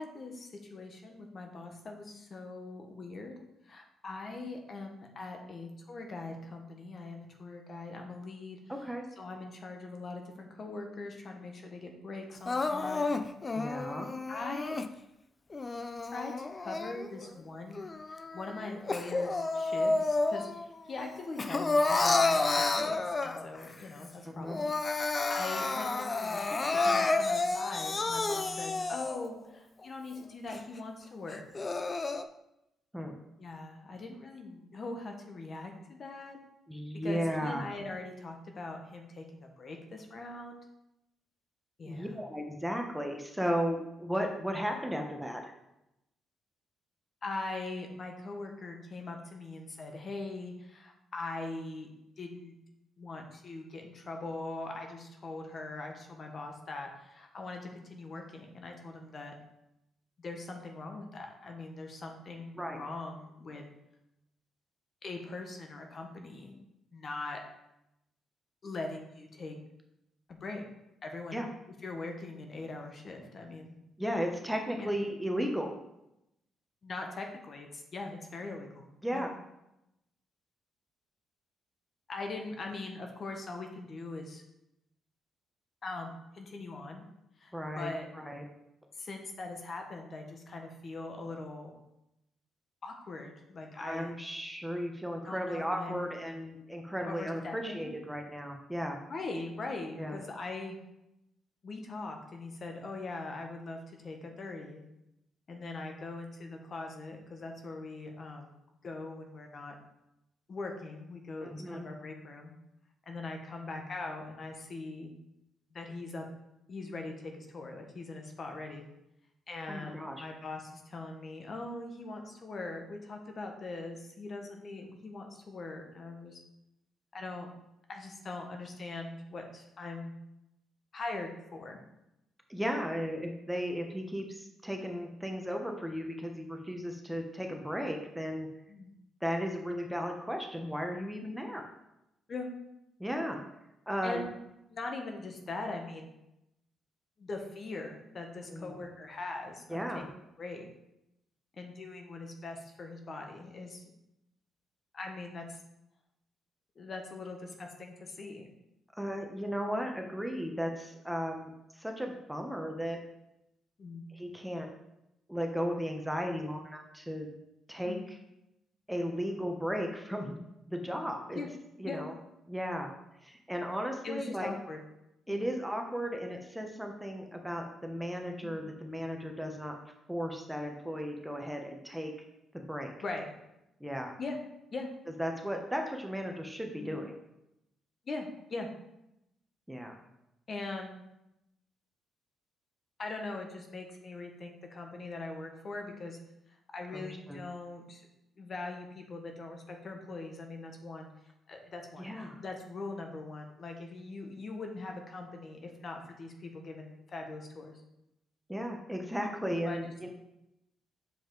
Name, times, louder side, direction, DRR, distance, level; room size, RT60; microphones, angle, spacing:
voice 1, 0.0-3.3 3.6-8.6 9.2-13.1 14.3-14.8 16.1-17.9 18.1-26.6 26.8-31.4 33.4-36.4 37.0-40.6 41.8-42.1 47.2-51.9 52.2-52.5 53.0-59.3 60.2-63.6 65.0-66.6 66.9-67.4 68.6-69.6 70.3-70.7 71.0-71.4 71.8-73.7 74.8-75.0 76.8-78.9 79.1-79.3 82.1-84.4 85.8-87.1 87.4-88.1 89.0-91.8 92.8-94.1 95.2-96.1 97.1-97.9 99.1-100.8 101.6-104.8 105.5-108.5 108.8-109.7 110.5-112.5 113.1-115.1 115.7-116.3 116.7-118.9 119.5-126.4 127.1-127.5 127.9-130.1 130.9-131.8 138.7-138.9 142.3-142.5 144.0-144.3 144.7-146.1 147.2-150.0 150.4-150.7 151.5-153.8 154.9-155.6 156.8-158.5 163.8-164.0 167.8-168.0 171.3-171.5 171.8-172.0 174.0-174.8 175.3-175.5 178.4-178.6 183.0-183.3 184.2-184.4 184.7-184.9 186.7-187.0 188.1-188.7 190.5-191.0 193.0-196.2 196.7-198.1 198.4-201.1 201.5-207.7 209.6-210.1, left 3 dB, 45° left, 3 dB, 1.2 m, -41 dB
voice 2, 8.7-9.0 13.5-14.1 24.2-24.6 32.9-33.1 36.7-37.7 41.8-45.4 62.5-62.8 71.3-71.5 74.0-75.7 79.0-79.3 87.5-88.4 93.7-99.0 100.0-100.2 111.4-111.9 119.7-120.3 132.5-138.5 139.2-141.7 143.0-143.4 143.9-144.2 148.4-148.7 149.7-150.1 159.0-163.0 164.1-164.7 165.3-167.3 167.7-168.2 168.9-170.4 170.7-171.4 171.8-172.1 172.5-172.9 173.2-174.5 175.3-179.8 180.1-182.1 182.5-182.9 183.8-184.1 185.2-187.1 189.7-190.0 196.9-197.4 202.0-202.4 208.5-210.1, equal, 5° right, 3 dB, 0.9 m, -35 dB
Crying sobbing, 12.5-14.9 15.5-17.3 17.7-20.7 21.0-23.6 24.1-24.2 24.4-29.3 29.8-29.9 30.5-30.6 31.3-32.2, left 3 dB, 30° left, 0.4 m, -30 dB
6.9 x 4.9 x 3.9 m, 0.86 s
cardioid pair, 90°, 0 cm